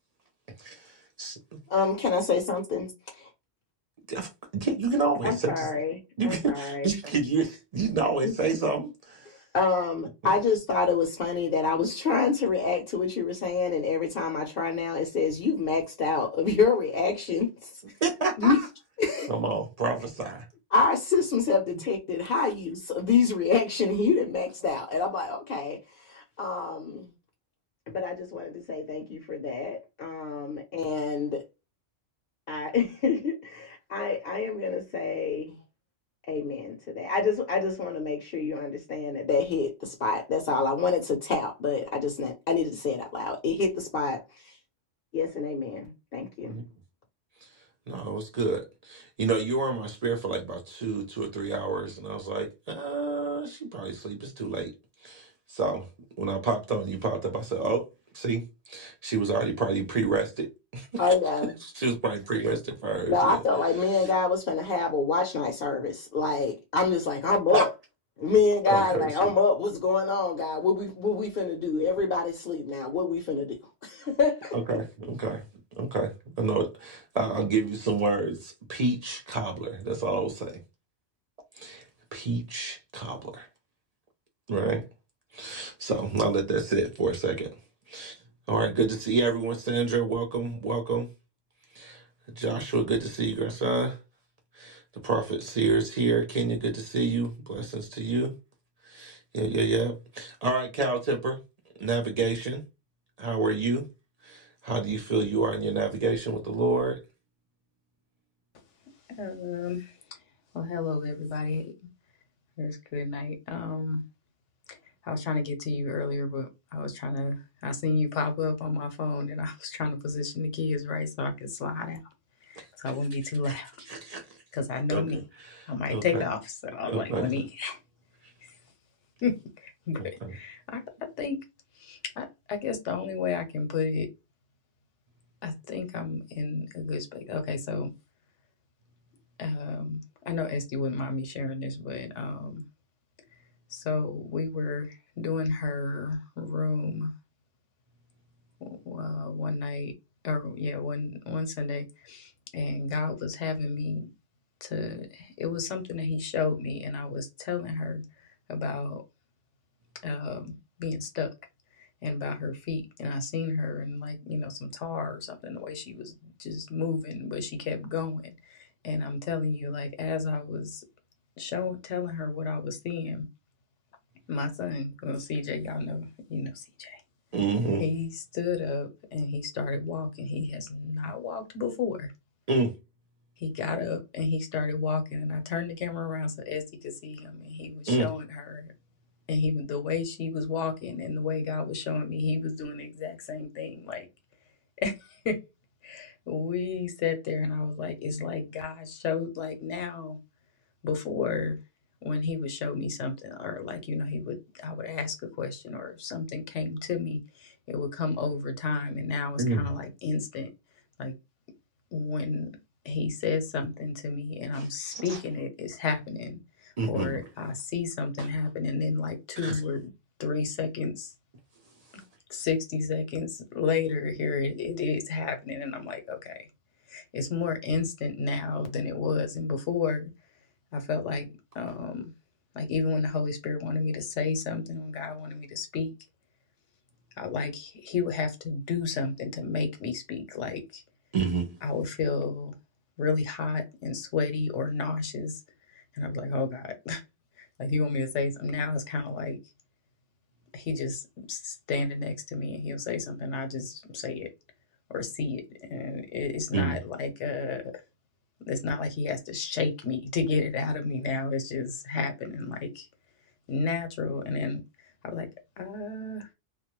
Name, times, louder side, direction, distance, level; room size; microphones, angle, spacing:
voice 1, 0.6-1.6 4.1-5.7 6.2-9.3 18.0-18.7 19.3-20.4 46.4-46.6 47.9-54.7 55.0-55.9 56.2-57.9 58.1-61.1 61.6-63.4 67.5-67.7 68.7-69.1 74.5-75.5 75.8-80.6 81.6-81.8 82.1-83.5 84.5-84.8 85.3-87.5 87.9-88.2 88.5-91.1 91.7-92.0 92.4-94.0 94.5-98.3 98.8-101.4 101.8-102.6 103.2-103.9 104.2-107.0 123.9-124.2 124.9-125.0 125.9-126.2 126.9-127.3 130.2-130.3 177.3-177.8 182.5-182.7 187.9-188.1 209.4-209.7 214.5-214.7 214.9-215.2 216.8-217.2 219.4-219.6 241.1-241.6 256.5-256.8, right 3 dB, 50° right, 0.5 m, -28 dB
voice 2, 1.7-2.9 3.2-3.3 5.2-6.9 8.2-8.3 9.5-17.7 18.4-18.6 19.0-19.3 20.7-25.8 26.1-27.1 27.9-31.4 32.5-35.6 36.3-44.2 45.1-46.6 61.0-61.5 63.1-67.7 68.2-74.6, left 4 dB, 55° left, 0.7 m, -27 dB
voice 3, 109.1-109.9 110.5-111.7 112.6-114.0 114.7-114.8 115.0-122.0 122.5-123.7 124.5-125.2 125.7-127.8 128.4-128.5 129.2-131.4 131.8-134.1 135.4-137.9 139.4-142.6 143.7-147.1 148.6-149.9 150.2-154.1 154.6-158.0 158.5-159.0 160.0-161.3 161.8-168.6 168.8-170.8 171.4-173.3 174.3-177.0 177.8-182.1 183.4-188.7 189.3-194.1 194.8-195.4 195.8-200.2 200.8-201.6 202.0-210.5 211.0-211.2 211.9-212.6 212.8-219.9 220.2-221.1 221.9-222.0 222.3-226.3 226.9-230.1 230.7-231.3 231.5-232.1 232.5-235.9 237.2-240.8 241.6-242.5 243.0-245.4 245.9-247.0 247.4-249.4 250.5-254.3 254.9-255.4 255.7-257.6 258.4-262.9 263.5-264.6 265.0-265.3 265.6-266.3, left 4 dB, 75° left, 1.0 m, -31 dB
2.2 x 2.1 x 3.0 m
omnidirectional pair, 1.2 m